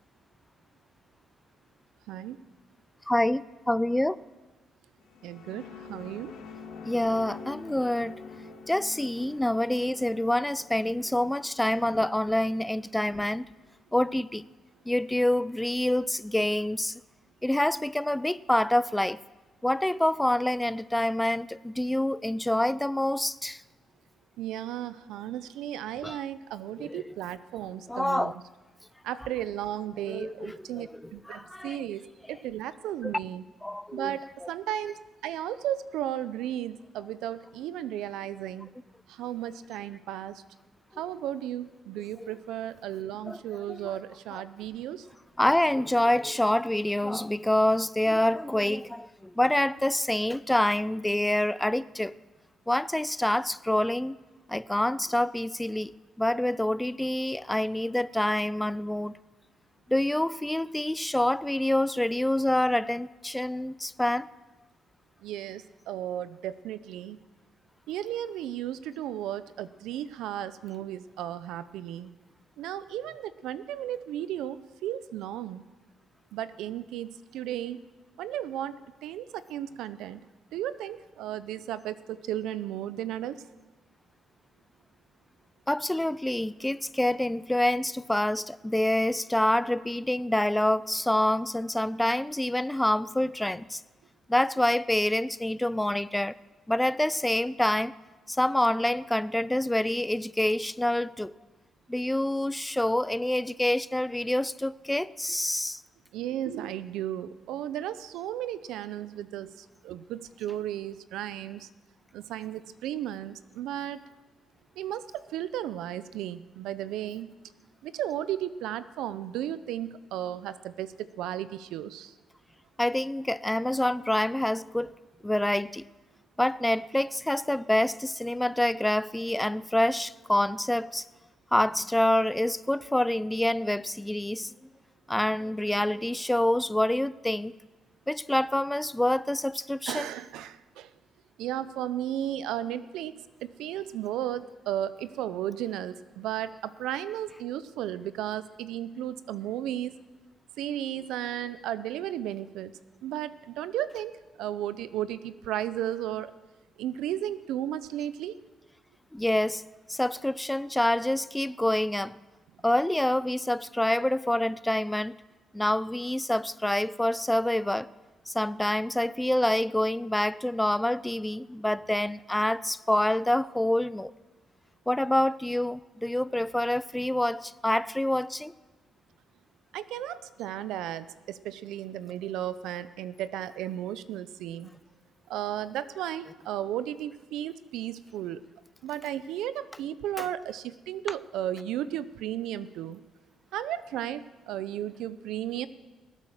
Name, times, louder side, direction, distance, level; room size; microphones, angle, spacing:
voice 1, 2.1-2.4 5.2-6.3 24.4-28.4 29.0-32.0 32.3-33.4 33.9-38.7 39.1-40.4 41.0-45.1 65.2-67.2 67.9-72.1 72.6-75.6 76.3-77.8 78.2-78.7 79.0-80.2 80.5-83.4 106.1-111.7 112.1-114.0 114.8-117.3 117.8-122.1 139.9-140.9 141.4-143.1 143.4-149.9 150.6-152.7 153.0-154.1 154.4-156.3 156.8-158.4 179.7-184.7 185.3-188.4 188.8-193.0 193.5-195.7, right 11 dB, 90° right, 0.6 m, -34 dB
voice 2, 3.1-4.2 6.8-8.2 8.7-13.5 13.9-14.4 14.9-17.0 17.4-19.2 19.6-23.6 26.0-26.2 26.8-27.1 27.9-28.4 29.2-29.3 30.1-31.8 32.3-32.4 33.0-33.1 33.6-34.5 42.2-42.3 43.3-43.4 43.7-44.0 44.3-44.4 45.4-52.1 52.7-54.2 54.5-59.2 59.9-64.3 85.7-93.8 94.3-96.3 96.7-97.9 98.3-101.3 101.9-105.8 122.8-124.9 125.2-125.8 126.4-131.0 131.5-134.5 135.1-137.5 138.1-140.1 159.1-159.6 159.9-162.2 162.6-165.1 165.5-167.9 168.3-174.1 174.9-178.5 190.2-190.3 191.1-191.2, left 1 dB, 10° left, 0.4 m, -27 dB
sound 1, 5.0-13.7, left 4 dB, 80° left, 2.3 m, -47 dB
19.5 x 8.5 x 6.5 m
cardioid pair, 90°, 0 cm